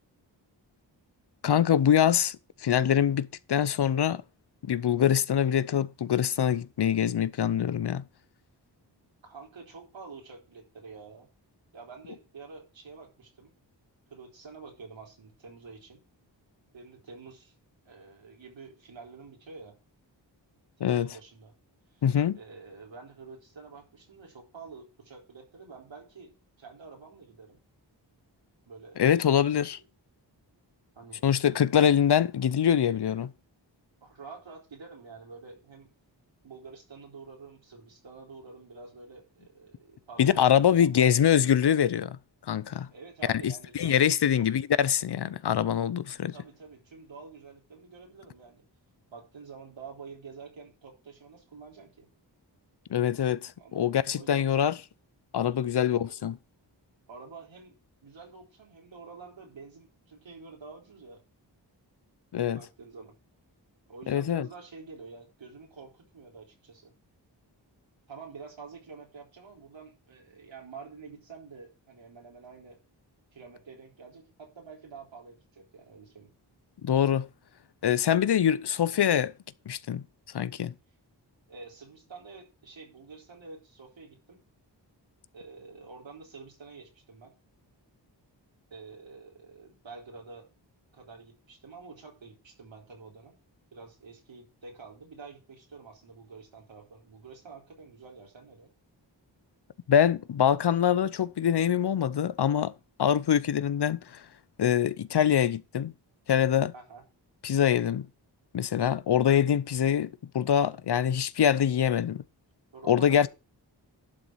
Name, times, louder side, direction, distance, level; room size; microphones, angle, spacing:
voice 1, 1.4-4.2 4.6-8.0 20.8-21.1 22.0-22.4 29.0-29.8 31.2-33.3 40.2-42.2 42.5-42.9 43.4-46.3 52.9-54.7 55.3-56.4 62.3-62.6 64.1-64.5 76.8-77.3 77.8-79.3 79.7-80.0 80.3-80.7 99.9-102.7 103.0-104.2 104.6-105.9 106.3-106.7 107.4-108.1 108.5-112.2 112.9-113.3, left 9 dB, 65° left, 0.7 m, -24 dB
voice 2, 9.2-11.3 11.7-13.5 14.1-16.0 16.7-17.6 17.8-19.7 20.8-21.5 21.9-22.0 22.3-27.6 28.7-29.0 31.0-31.2 34.0-35.9 36.4-41.0 42.9-44.5 46.3-48.6 49.1-52.1 53.6-54.5 55.7-56.0 57.1-57.7 58.0-61.2 62.5-63.2 63.9-66.9 68.1-72.8 73.3-76.3 81.5-84.4 85.3-87.3 88.7-90.5 90.9-93.4 93.7-98.7 106.7-107.0 112.7-113.3, right 4 dB, 85° right, 3.9 m, -48 dB
11.5 x 4.0 x 7.8 m
cardioid pair, 50°, 44 cm